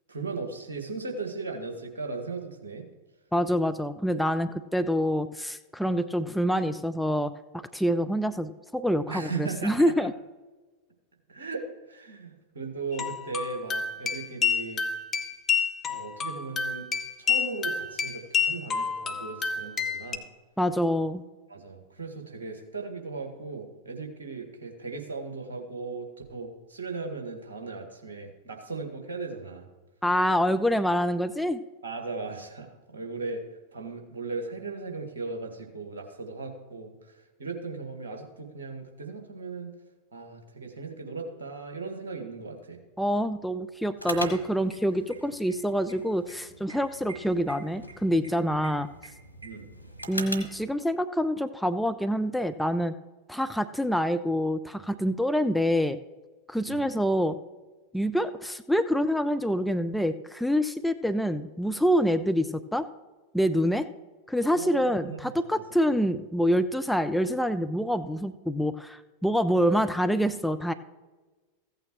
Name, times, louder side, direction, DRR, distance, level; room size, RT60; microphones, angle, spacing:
voice 1, 0.1-2.8 9.1-10.1 11.3-14.9 15.9-16.9 17.2-20.2 21.5-29.7 31.8-33.4 33.7-37.1 37.4-39.7 40.1-42.8 49.4-49.7 56.6-56.8 64.5-65.6, right 4 dB, 70° right, 4 dB, 1.6 m, -37 dB
voice 2, 3.3-7.3 7.7-10.1 20.6-21.2 30.0-31.6 43.0-48.9 50.1-52.9 53.3-56.0 56.5-57.4 57.9-62.8 63.3-63.9 64.3-70.7, equal, ahead, 9 dB, 0.4 m, -26 dB
sound 1, 12.9-20.2, left 6 dB, 20° left, 0.8 m, -29 dB
sound 2, 44.0-50.6, equal, 85° right, 1.4 m, -41 dB
15.0 x 8.9 x 3.0 m, 1.2 s
figure-of-eight pair, 90°, 0 cm